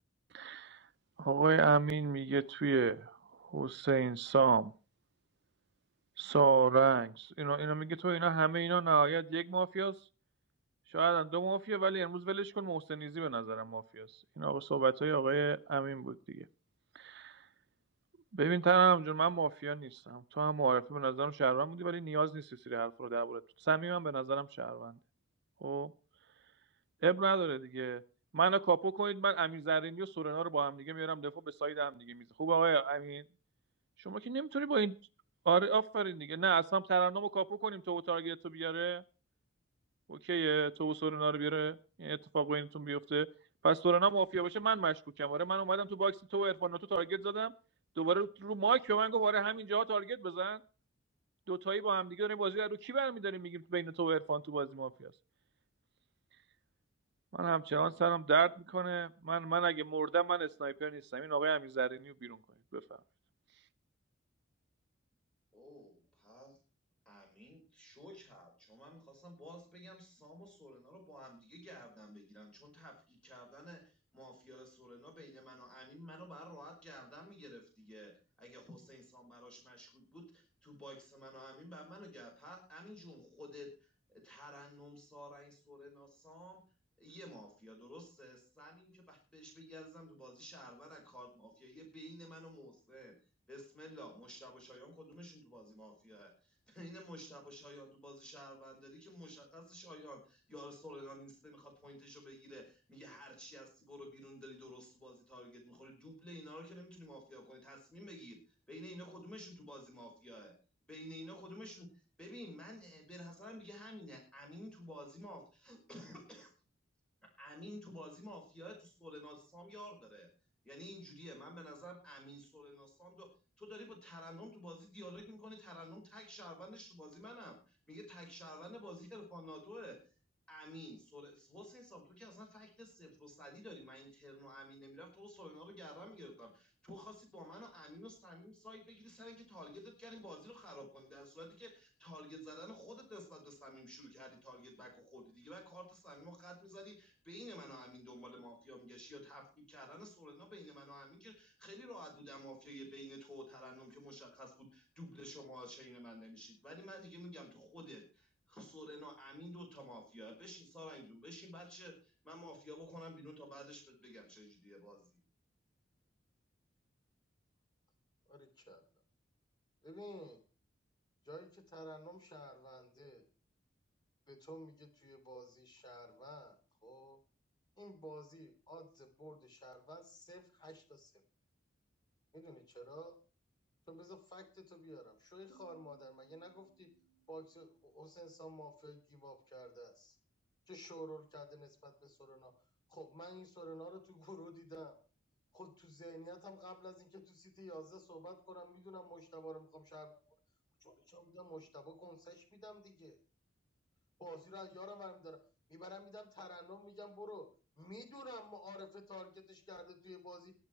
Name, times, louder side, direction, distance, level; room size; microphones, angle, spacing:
voice 1, 0.3-0.8 1.2-4.7 6.2-10.0 10.9-14.1 14.4-16.4 17.0-17.3 18.3-23.4 23.7-25.0 25.6-25.9 27.0-28.0 28.3-31.3 31.6-33.2 34.0-35.0 35.5-39.0 40.1-43.3 43.6-47.5 48.0-50.6 51.5-55.1 57.3-62.4 62.7-62.8, right 5 dB, 60° right, 0.6 m, -31 dB
voice 2, 65.5-66.6 67.1-78.1 78.4-86.6 87.0-93.1 93.5-110.5 110.9-116.5 117.4-120.3 120.6-123.3 123.6-130.0 130.5-165.2, equal, 5° left, 5.4 m, -52 dB
voice 3, 168.3-168.8 169.8-170.4 171.3-173.2 174.3-176.6 176.8-177.2 177.8-181.1 182.3-183.2 183.9-186.9 187.3-190.2 190.7-192.5 192.9-195.0 195.5-200.2 200.8-203.2 204.2-205.4 205.7-207.5 207.8-210.5, equal, 20° left, 3.3 m, -52 dB
Piano, 185.5-188.9, right 10 dB, 70° left, 6.9 m, -69 dB
22.0 x 7.6 x 4.6 m
head